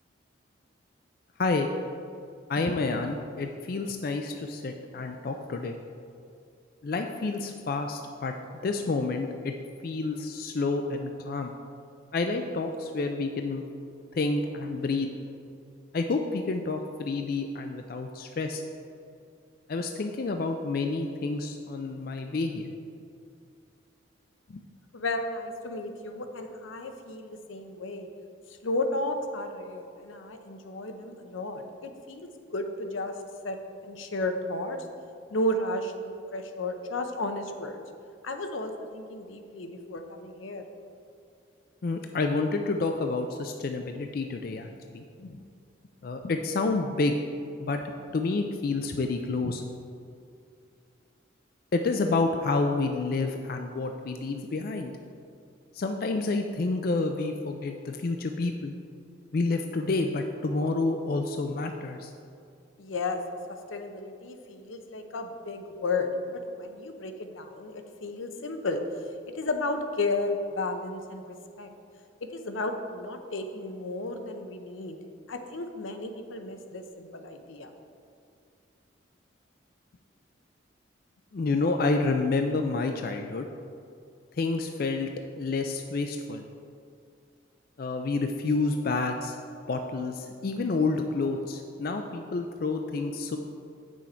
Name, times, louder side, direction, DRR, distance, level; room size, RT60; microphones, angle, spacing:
voice 1, 2.5-5.7 6.8-8.3 8.6-9.5 9.8-11.5 12.1-13.6 14.2-15.1 15.9-18.6 19.7-22.7 24.5-24.6 41.8-44.7 44.9-45.4 46.0-47.1 47.6-47.8 48.1-49.6 51.7-54.9 55.7-58.7 59.3-62.1 81.3-83.5 84.4-85.1 85.4-86.4 87.8-89.4 89.7-93.4, left 3 dB, 50° left, 5 dB, 0.4 m, -29 dB
voice 2, 24.9-28.1 28.5-33.1 33.4-33.6 33.8-34.8 35.3-37.8 38.2-40.6 62.8-63.2 63.7-66.1 66.5-68.8 69.3-71.7 72.3-75.0 75.3-77.7, left 2 dB, 85° left, 6 dB, 0.7 m, -33 dB
8.3 x 6.2 x 4.4 m, 2.5 s
head